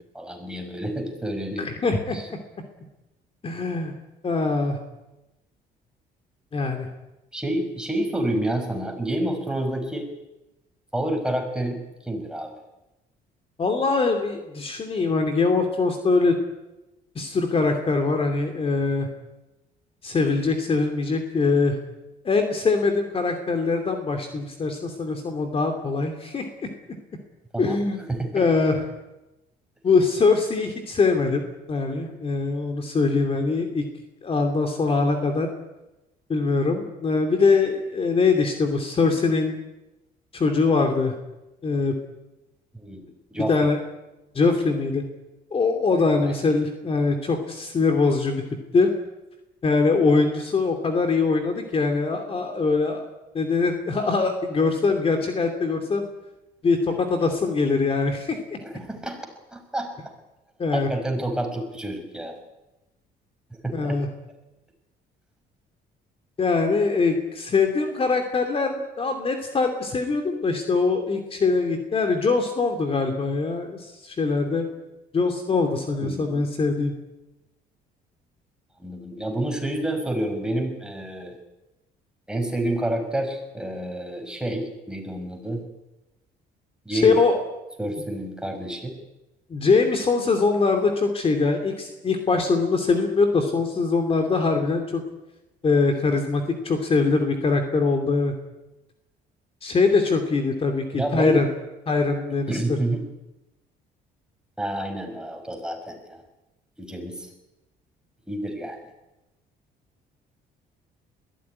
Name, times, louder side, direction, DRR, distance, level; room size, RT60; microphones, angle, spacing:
voice 1, 0.1-1.7 2.1-2.3 7.3-10.1 10.9-11.8 12.1-12.5 27.5-27.8 28.1-28.5 42.7-43.0 43.3-43.7 46.2-46.3 58.6-59.2 59.5-59.9 60.7-62.4 63.5-64.0 76.0-76.5 78.8-81.3 82.3-85.6 86.9-87.2 87.8-88.9 100.9-101.4 102.5-103.0 104.6-106.2 106.8-107.3 108.3-108.8, right 1 dB, 5° right, 4 dB, 5.4 m, -29 dB
voice 2, 1.6-2.4 3.4-3.9 4.2-4.8 6.5-6.9 13.6-16.4 17.1-19.1 20.0-21.8 22.2-26.4 27.6-28.0 28.3-28.8 29.8-33.8 34.2-35.5 36.3-39.6 40.3-41.1 41.6-41.9 43.5-43.8 44.3-45.0 45.5-48.4 48.7-48.9 49.6-53.1 53.3-56.1 56.6-58.6 60.6-60.9 63.7-64.1 66.4-74.6 75.1-76.9 86.9-87.4 89.5-95.0 95.6-98.3 99.6-101.5 101.9-102.8, left 4 dB, 35° left, 5 dB, 2.8 m, -22 dB
21.5 x 15.0 x 9.7 m, 0.99 s
cardioid pair, 110°, 17 cm